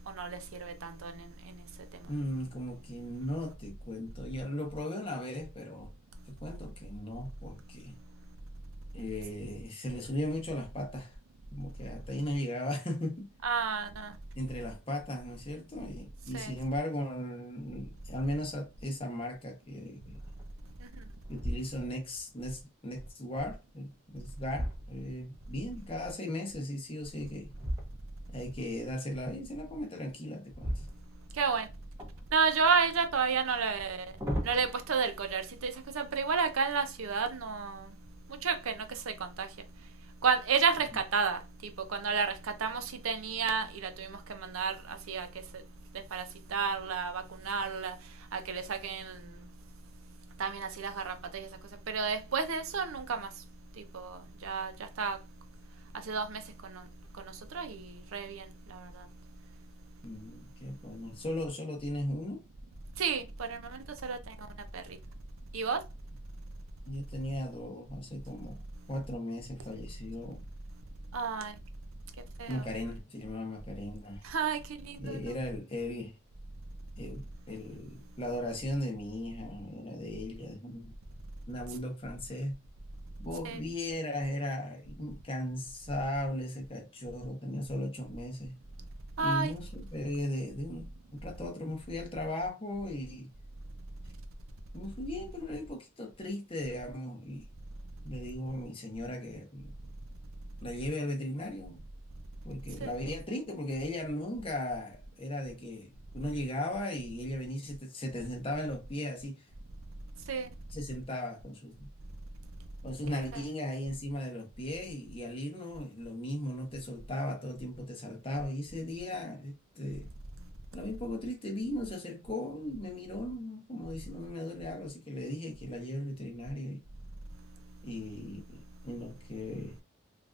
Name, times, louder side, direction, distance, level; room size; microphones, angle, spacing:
voice 1, 0.1-1.6 2.0-2.1 13.4-14.1 16.3-16.5 20.8-20.9 31.4-31.7 32.3-34.1 34.4-37.9 38.3-39.5 40.2-45.3 45.5-45.6 45.9-48.0 48.3-49.5 50.4-51.5 51.9-53.3 53.8-55.2 55.9-56.9 57.2-59.1 63.0-65.0 65.5-65.8 71.1-71.5 72.4-72.6 74.2-75.2 83.4-83.6 89.2-89.5 102.8-102.9 110.3-110.5 113.3-113.4, right 5 dB, 90° right, 0.6 m, -32 dB
voice 2, 2.1-5.9 6.3-8.0 8.9-11.2 11.5-13.3 14.4-20.2 21.3-27.5 28.3-30.9 60.0-62.4 66.9-68.6 68.9-70.4 72.5-74.2 75.0-76.1 77.0-77.2 77.5-80.9 81.5-82.6 83.2-88.6 89.2-93.3 94.7-97.4 98.0-99.7 100.6-101.9 102.4-109.4 110.7-111.9 112.8-120.1 120.7-126.8 127.8-129.8, left 1 dB, 25° left, 0.7 m, -37 dB
sound 1, 18.4-18.9 19.4-19.5 20.1-20.7 21.3-22.2 23.8-25.5 27.5-28.4 30.4-31.6 32.0-32.7 33.8-34.7, equal, 15° right, 0.7 m, -38 dB
3.3 x 2.4 x 2.4 m
head